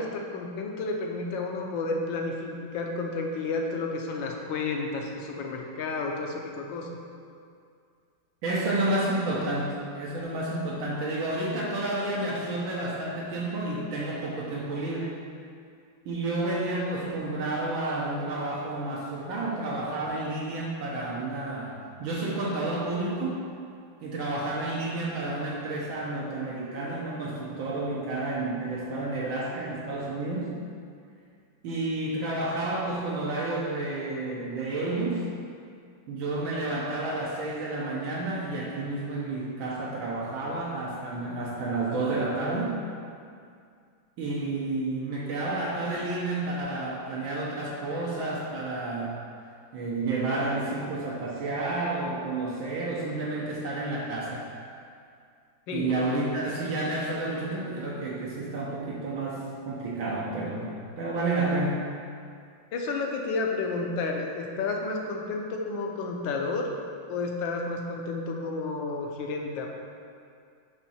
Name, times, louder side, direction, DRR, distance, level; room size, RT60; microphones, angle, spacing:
voice 1, 0.0-6.9 55.7-56.0 62.7-66.7 67.1-69.7, left 3 dB, 75° left, 1 dB, 1.5 m, -31 dB
voice 2, 8.4-15.1 16.1-21.7 22.0-23.4 24.0-30.6 31.6-35.2 36.1-42.8 44.2-49.2 49.7-54.5 55.7-61.9, right 2 dB, 85° right, -5 dB, 1.8 m, -30 dB
10.0 x 3.6 x 4.3 m, 2.3 s
omnidirectional pair, 2.1 m